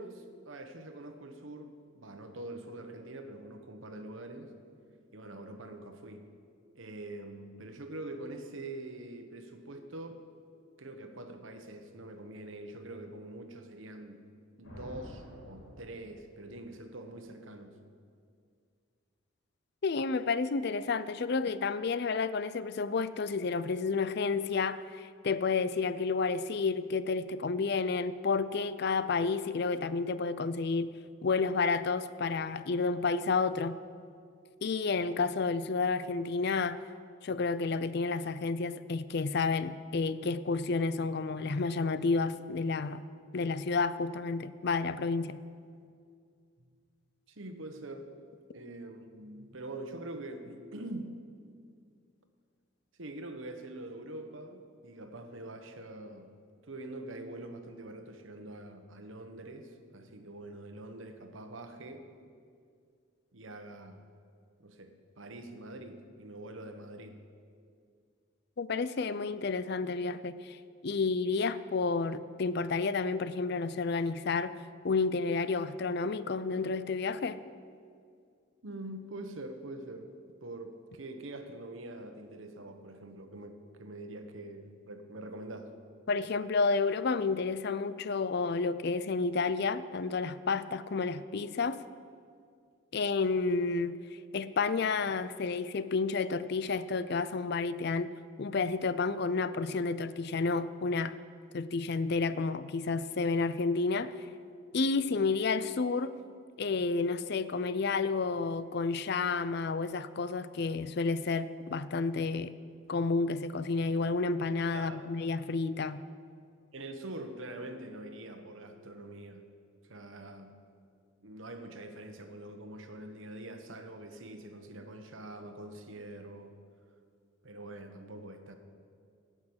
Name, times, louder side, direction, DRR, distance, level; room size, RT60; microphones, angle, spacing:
voice 1, 0.0-4.5 5.1-6.3 6.7-10.3 10.8-14.3 14.6-17.8 46.6-46.7 47.3-48.1 48.5-51.2 53.0-56.4 56.6-62.1 63.3-64.0 64.6-67.2 78.6-80.1 80.4-85.7 114.7-115.2 116.7-119.5 119.8-120.6 121.2-126.6 127.4-128.6, right 1 dB, 70° right, 7 dB, 1.2 m, -44 dB
sound 1, 14.6-16.6, equal, 80° left, 4.3 m, -49 dB
voice 2, 19.8-30.9 31.2-33.8 34.6-36.8 37.2-43.0 43.3-45.4 68.6-74.5 74.8-77.4 86.1-91.8 92.9-94.0 94.3-98.1 98.4-101.2 101.5-104.1 104.7-106.2 106.6-112.5 112.9-116.0, left 4 dB, 50° left, 15 dB, 0.4 m, -30 dB
17.0 x 6.3 x 7.9 m, 2.2 s
head